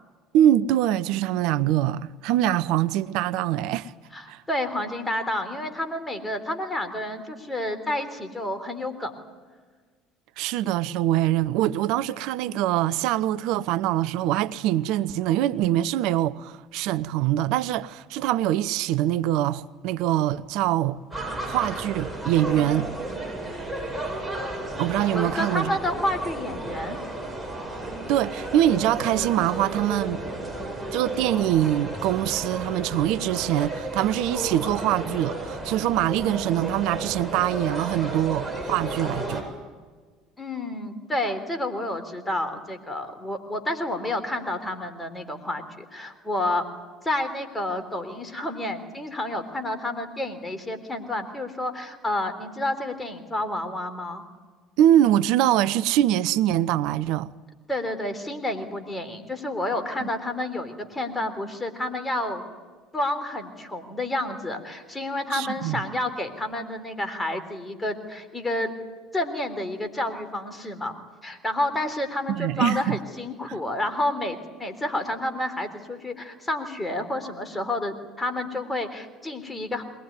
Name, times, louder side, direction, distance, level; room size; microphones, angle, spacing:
voice 1, 0.3-3.9 4.3-4.4 10.4-21.0 21.4-22.9 24.8-25.7 28.1-30.2 30.9-39.4 54.8-57.3 65.3-65.8 72.3-73.0 73.5-73.6, right 12 dB, 65° right, 0.6 m, -23 dB
voice 2, 4.1-9.2 25.1-27.0 40.4-46.6 47.0-54.2 57.7-62.4 62.9-68.7 69.1-70.9 71.2-79.8, left 1 dB, 15° left, 3.8 m, -30 dB
sound 1, 21.1-39.4, right 2 dB, 5° right, 8.0 m, -33 dB
22.5 x 20.0 x 9.7 m
hypercardioid pair, 65°, 0 cm